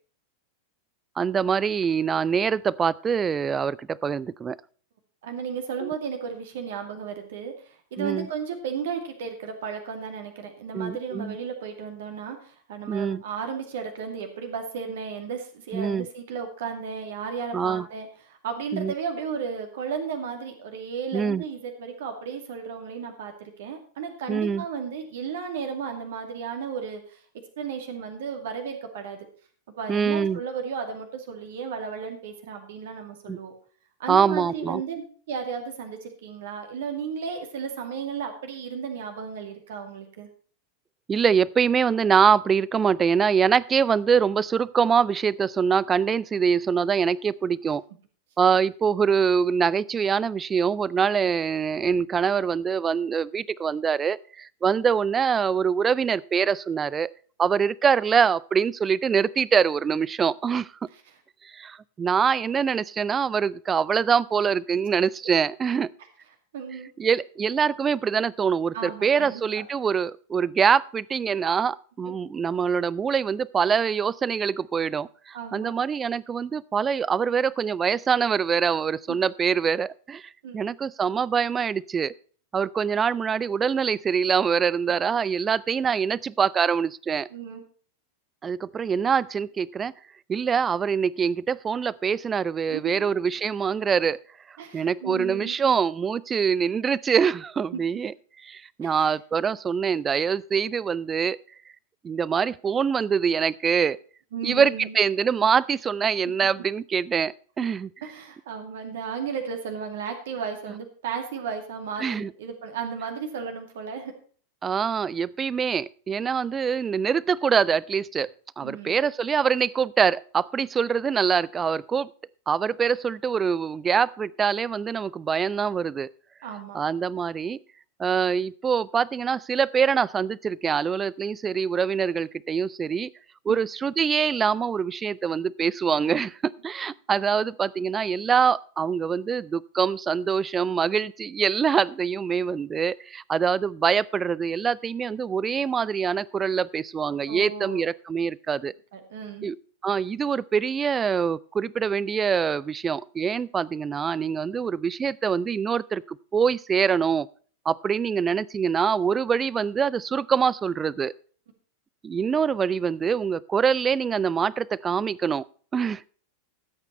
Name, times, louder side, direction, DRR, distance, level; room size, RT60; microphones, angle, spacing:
voice 1, 1.2-4.6 5.8-5.9 8.0-8.3 10.7-11.4 12.9-13.2 15.7-16.1 17.5-17.9 18.7-18.9 21.1-21.4 24.3-24.6 29.9-30.4 33.3-33.4 34.1-34.8 41.1-47.8 48.4-57.1 57.4-60.7 61.4-65.9 67.0-82.1 82.5-87.3 88.4-89.9 90.3-94.2 94.5-98.1 98.4-101.4 102.0-104.0 104.4-107.9 112.0-112.3 114.6-122.1 122.5-126.1 126.7-127.6 128.0-133.1 133.5-148.7 149.4-149.6 149.8-157.3 157.7-161.1 162.0-165.5 165.7-166.0, right 6 dB, 20° right, 23 dB, 0.4 m, -24 dB
voice 2, 5.2-27.2 27.6-29.3 29.8-33.5 34.0-40.3 60.9-61.0 66.5-66.9 68.7-69.6 72.1-72.2 75.3-75.7 80.4-80.7 87.3-87.6 92.7-93.1 94.6-95.6 97.7-97.8 98.8-99.1 104.3-105.0 108.0-114.1 118.6-119.0 126.4-126.8 133.5-133.6 147.3-147.8 148.9-149.5, right 6 dB, 55° right, 5 dB, 2.2 m, -34 dB
13.0 x 8.2 x 4.4 m, 0.44 s
figure-of-eight pair, 90°, 0 cm